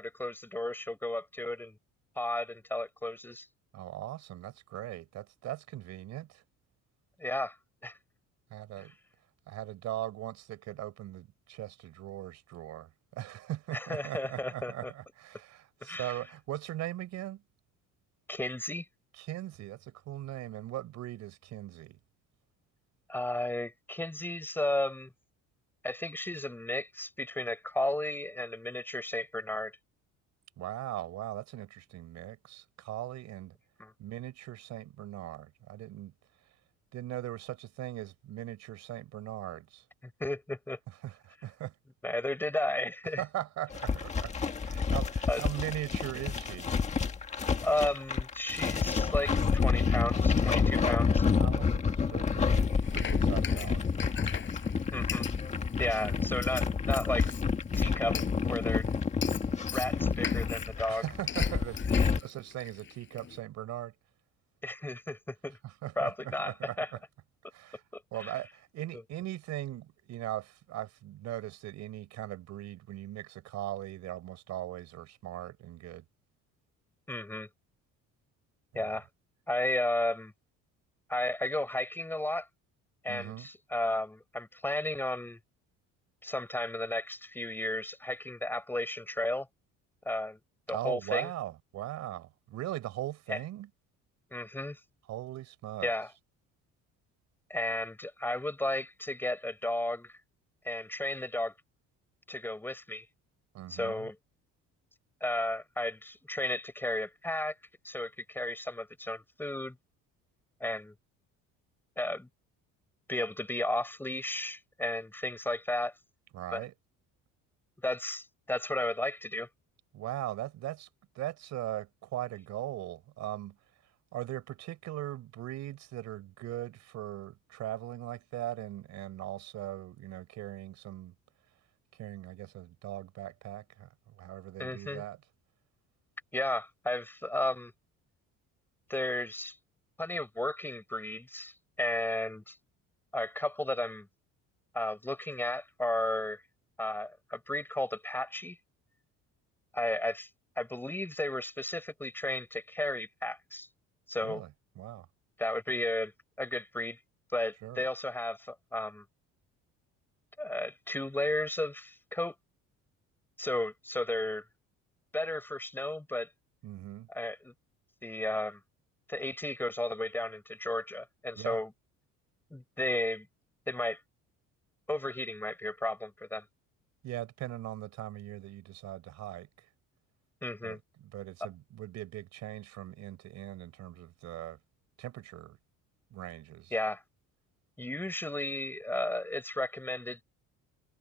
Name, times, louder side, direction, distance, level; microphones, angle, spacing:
voice 1, 0.0-1.8 2.2-3.5 7.2-7.6 7.8-8.0 8.8-8.9 13.7-14.9 15.8-16.2 18.3-18.9 23.1-25.1 25.8-29.7 33.8-33.9 40.2-40.8 42.0-43.2 45.3-45.4 47.6-51.3 54.9-55.3 55.8-57.3 57.8-58.2 58.5-58.9 59.7-61.0 64.6-65.6 66.0-66.9 67.9-68.3 77.1-77.5 78.7-79.1 79.5-80.3 81.1-82.5 83.0-85.4 86.2-89.5 90.0-90.4 90.7-91.3 93.3-93.4 94.3-94.8 95.8-96.1 97.5-100.2 100.6-101.5 102.3-103.0 103.7-104.2 105.2-107.5 107.8-109.8 110.6-110.9 112.0-112.3 113.1-115.9 116.5-116.6 117.8-119.5 134.6-135.0 136.3-137.7 138.9-139.6 140.0-142.6 143.1-144.1 144.7-146.4 146.8-148.6 149.7-150.3 150.6-153.7 154.1-154.4 155.4-156.1 156.4-157.0 157.3-159.0 160.4-162.3 163.4-164.4 165.1-166.3 167.1-167.5 168.0-168.6 169.1-171.7 172.5-173.3 173.7-174.0 174.9-176.4 180.4-180.8 186.7-187.0 187.8-190.2, left 1 dB, 5° left, 4.8 m, -33 dB
voice 2, 3.7-6.4 8.5-8.9 9.5-17.4 19.2-22.0 30.6-33.5 34.0-36.1 36.9-39.8 41.0-41.7 43.2-44.3 44.6-46.7 51.4-53.8 56.0-56.1 60.9-63.9 65.6-67.0 67.5-67.8 68.1-76.0 78.7-79.0 83.1-83.5 90.7-93.7 95.1-95.9 103.5-104.1 116.3-116.7 119.9-120.9 121.1-123.6 124.1-131.1 132.0-135.2 154.2-154.5 154.8-155.1 157.6-157.8 166.6-167.1 171.4-171.6 177.0-179.5 180.6-184.6 185.0-185.6 186.1-186.7, right 14 dB, 60° right, 6.2 m, -40 dB
sound 1, 43.7-62.2, left 5 dB, 20° left, 1.6 m, -29 dB
Frying (food), 52.5-63.4, left 8 dB, 40° left, 7.8 m, -41 dB
cardioid pair, 150°, 31 cm